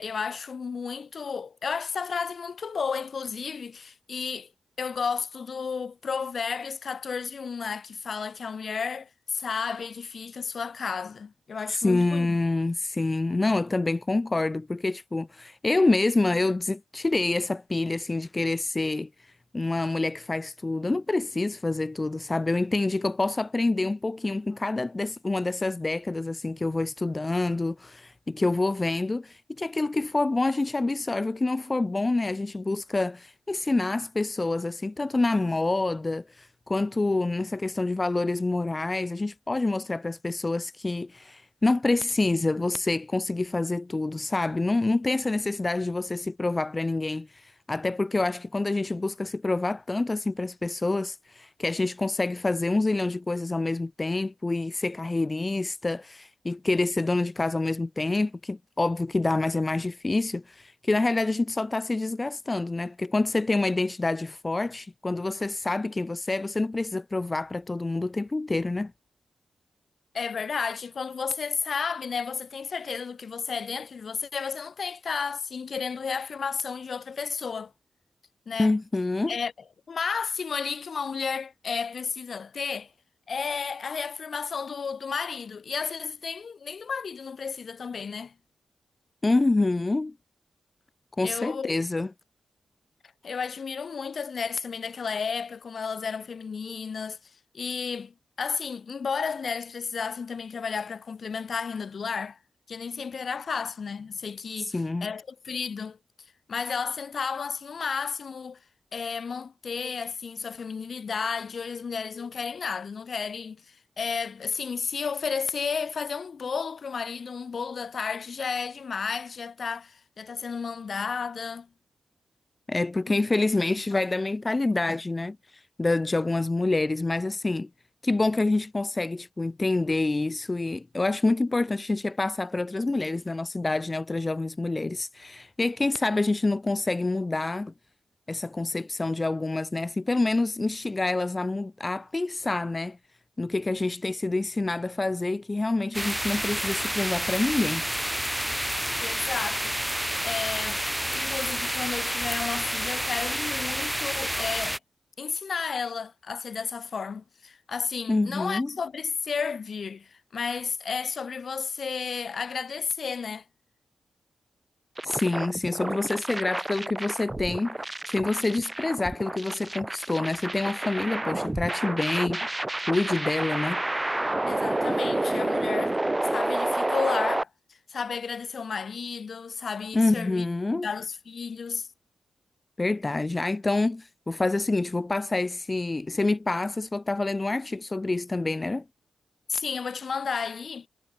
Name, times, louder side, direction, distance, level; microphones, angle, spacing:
voice 1, 0.0-4.5 4.8-12.4 70.1-77.7 78.5-78.7 79.3-79.5 79.9-82.9 83.3-88.3 91.2-91.7 93.2-97.2 97.5-102.4 102.7-106.0 106.5-108.6 108.9-121.7 123.1-123.2 123.9-124.0 149.0-149.8 150.2-150.8 151.1-154.8 155.2-163.4 174.5-180.5 180.8-181.9 189.5-190.9, left 5 dB, 65° left, 4.3 m, -32 dB
voice 2, 11.7-68.9 78.6-79.4 89.2-90.1 91.2-92.1 104.6-105.1 122.7-127.7 128.0-137.7 138.3-143.0 143.4-147.8 158.1-158.7 165.0-167.8 168.1-172.5 172.9-173.8 179.9-180.9 182.8-188.8, left 2 dB, 35° left, 1.7 m, -27 dB
sound 1, 145.9-154.8, equal, 5° right, 2.6 m, -29 dB
sound 2, 165.0-177.4, right 2 dB, 25° right, 0.5 m, -29 dB
supercardioid pair, 40°, 0 cm